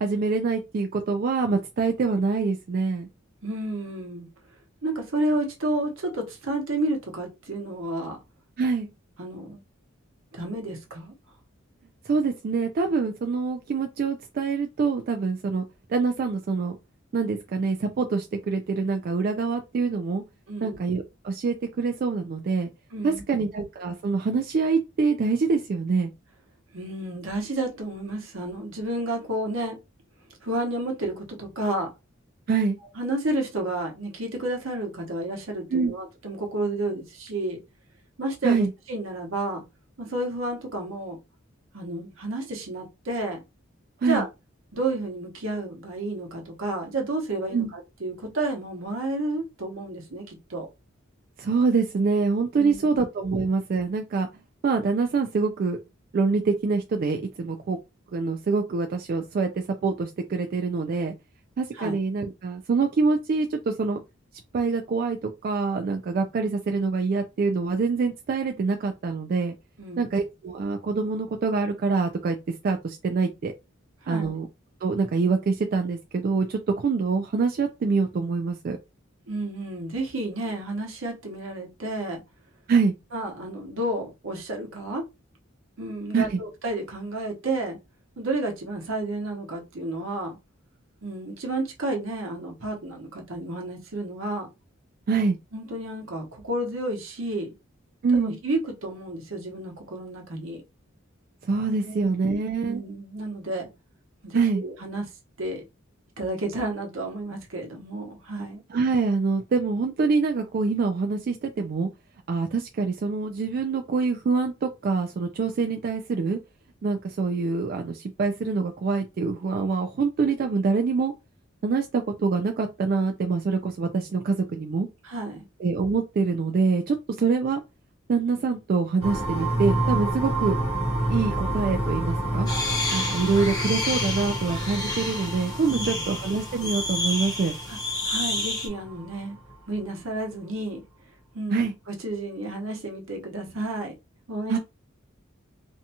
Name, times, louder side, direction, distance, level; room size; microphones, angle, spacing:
voice 1, 0.0-3.1 8.6-8.9 12.1-15.6 15.9-16.8 17.1-20.2 20.6-22.7 23.0-26.1 32.5-32.8 35.7-35.9 38.4-38.7 44.0-44.2 47.5-47.7 51.4-54.3 54.6-55.8 56.1-57.8 58.1-61.1 61.6-64.0 64.5-65.2 65.4-69.5 70.0-72.4 72.6-73.5 74.1-74.5 74.8-78.8 82.7-82.9 86.1-86.4 95.1-95.4 98.0-98.4 101.4-102.8 104.3-104.6 108.7-111.9 112.3-116.4 116.8-121.1 121.6-124.9 125.6-127.6 128.1-130.6 131.1-132.5 132.9-137.5 141.5-141.7 144.5-144.6, right 4 dB, 45° right, 0.3 m, -25 dB
voice 2, 3.4-4.3 4.8-8.2 9.2-9.6 10.3-11.1 20.5-20.8 22.9-23.4 26.7-29.8 30.4-31.9 33.0-37.6 38.2-39.6 40.0-41.2 41.7-43.4 44.0-44.3 44.7-50.7 52.6-53.0 61.8-62.0 69.8-70.1 74.0-74.3 79.3-82.2 83.1-85.0 85.8-87.8 88.2-90.4 91.0-94.5 95.5-97.5 98.1-100.6 101.8-103.7 104.2-105.1 105.4-105.7 106.2-108.6 125.0-125.4 135.7-135.9 137.7-137.8 138.0-139.4 139.7-140.8 141.3-143.9 144.3-144.6, right 2 dB, 80° right, 0.9 m, -31 dB
sound 1, 129.0-139.5, right 1 dB, 30° right, 0.8 m, -29 dB
sound 2, 132.5-138.7, left 2 dB, 20° left, 0.7 m, -30 dB
2.6 x 2.2 x 2.7 m
head